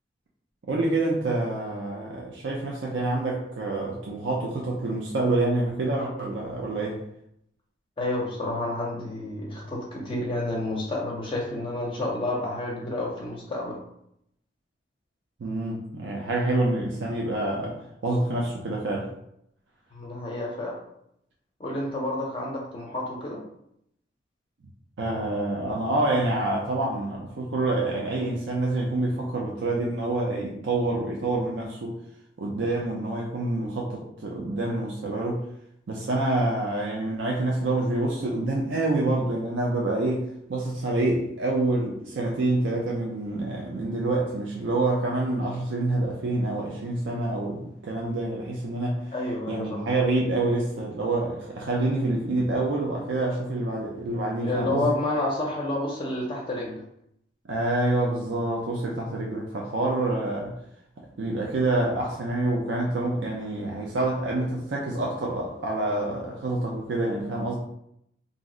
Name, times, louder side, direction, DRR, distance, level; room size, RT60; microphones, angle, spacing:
voice 1, 0.7-7.0 15.4-19.1 25.0-31.9 32.4-35.4 35.9-49.1 49.5-54.9 57.5-60.5 61.2-67.6, right 2 dB, 75° right, -2 dB, 0.5 m, -27 dB
voice 2, 8.0-13.8 19.9-20.7 21.6-23.4 49.1-49.9 54.4-56.8, left 2 dB, 30° left, -3 dB, 0.5 m, -30 dB
2.6 x 2.0 x 3.6 m, 0.75 s
head